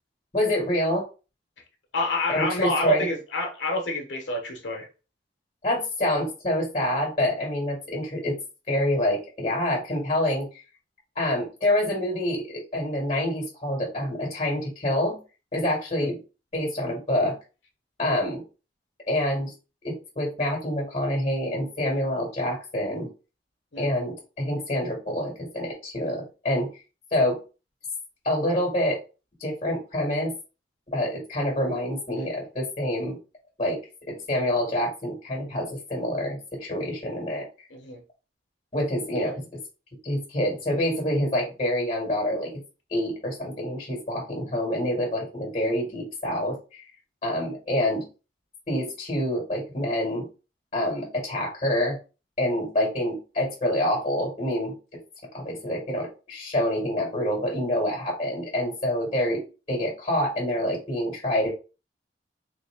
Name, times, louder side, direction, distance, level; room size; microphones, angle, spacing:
voice 1, 0.3-1.1 2.3-3.1 5.6-8.4 8.7-10.5 11.2-15.2 15.5-16.2 16.5-17.4 18.0-18.4 19.1-19.5 19.8-23.1 23.8-26.7 27.1-27.4 28.2-29.0 29.4-30.3 30.9-33.2 33.6-33.8 34.1-37.4 38.7-39.4 40.0-42.5 42.9-46.8 47.2-48.1 48.7-50.3 50.7-52.0 52.4-54.8 55.3-59.4 59.7-61.5, left 1 dB, 35° left, 1.9 m, -27 dB
voice 2, 1.9-4.9 16.0-16.1 23.7-23.9 37.7-38.0 47.3-47.4, left 1 dB, 85° left, 1.2 m, -28 dB
3.7 x 2.5 x 3.6 m
head